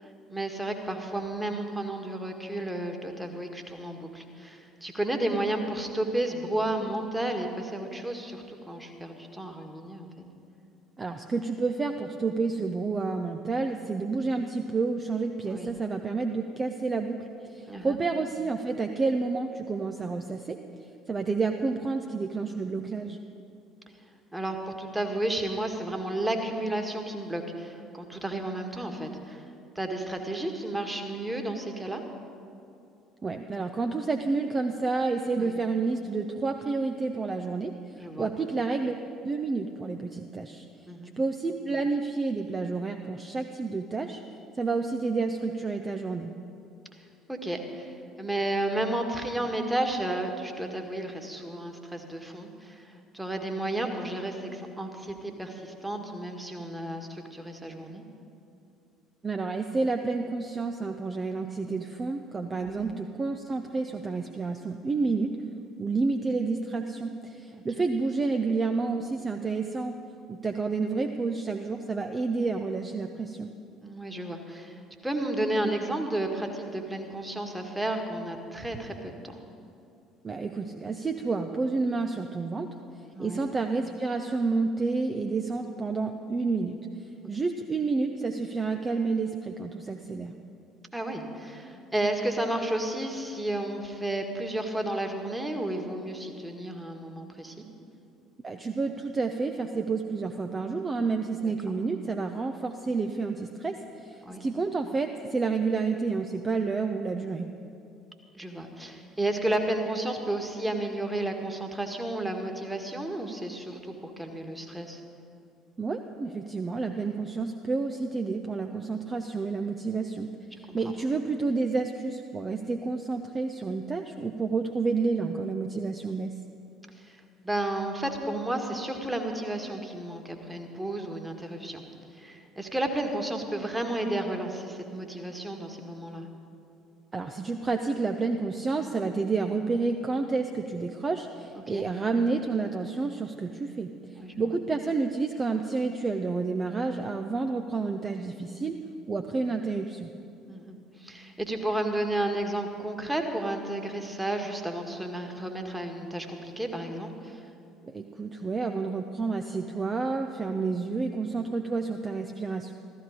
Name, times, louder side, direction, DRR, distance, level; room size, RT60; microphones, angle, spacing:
voice 1, 0.0-10.3 15.5-15.7 17.7-18.0 24.3-29.4 29.8-32.0 35.4-35.6 38.0-38.3 40.9-41.1 47.3-58.0 62.6-62.8 67.6-67.9 73.8-79.4 83.1-83.5 90.9-97.7 101.4-101.5 104.2-104.4 108.3-115.0 120.7-120.9 127.0-127.2 127.4-131.8 132.2-136.3 141.7-141.9 144.2-144.4 150.5-157.5, right 1 dB, 10° right, 3 dB, 1.8 m, -32 dB
voice 2, 11.0-20.6 21.1-23.2 33.2-37.7 38.2-38.9 39.2-40.6 41.2-44.2 44.5-46.3 59.2-65.4 65.8-70.0 70.3-73.5 80.2-82.7 83.2-90.3 98.4-107.5 115.8-126.3 137.1-148.8 149.1-150.1 157.8-162.7, right 4 dB, 25° right, 5 dB, 0.7 m, -30 dB
14.5 x 14.5 x 5.1 m, 2.6 s
figure-of-eight pair, 55°, 0 cm